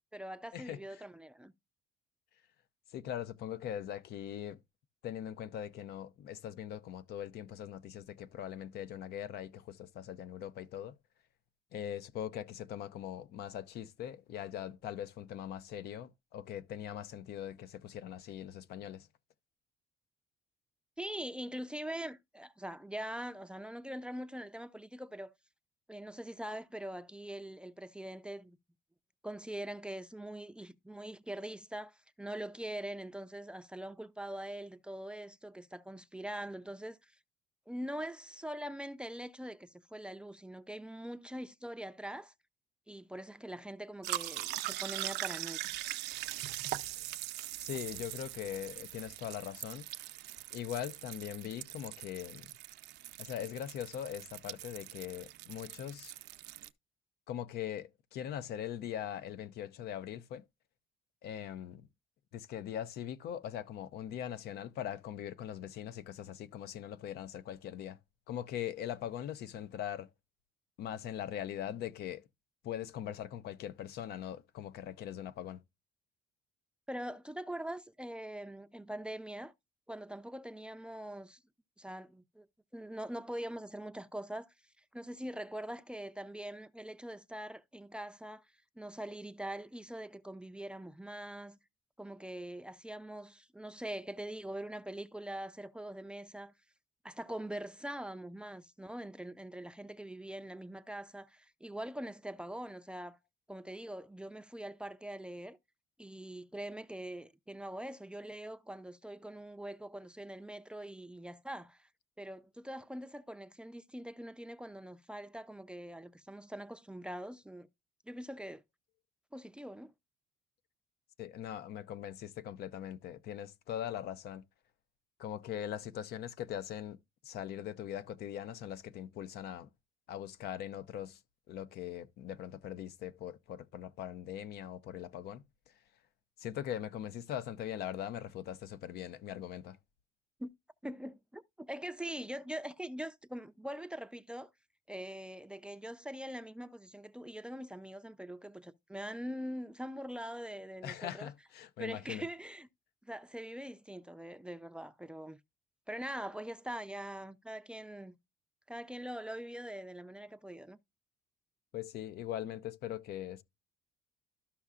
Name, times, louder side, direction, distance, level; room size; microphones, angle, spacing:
voice 1, 0.1-1.5 21.0-25.3 25.9-28.6 29.2-37.0 37.7-42.3 42.9-45.6 76.9-79.5 79.9-81.4 81.8-82.5 82.7-84.5 84.9-88.4 88.8-91.6 92.0-96.5 97.0-103.2 103.5-105.6 106.0-111.9 112.2-117.7 118.1-118.6 119.3-119.9 140.4-140.5 140.8-144.5 144.9-151.3 151.8-152.7 153.0-155.4 155.9-158.2 158.7-160.8, right 1 dB, 5° right, 0.4 m, -43 dB
voice 2, 2.9-4.6 5.0-11.0 11.7-19.1 47.6-49.9 50.5-52.5 53.2-56.1 57.3-60.4 61.2-61.8 62.3-68.0 68.3-70.1 70.8-72.2 72.6-75.6 121.2-124.4 125.2-127.0 127.2-129.7 130.1-131.2 131.5-135.4 136.4-139.8 150.8-152.3 161.7-163.4, left 10 dB, 70° left, 0.6 m, -41 dB
sound 1, 44.0-56.7, right 15 dB, 80° right, 0.6 m, -41 dB
13.0 x 5.6 x 2.4 m
cardioid pair, 110°, 17 cm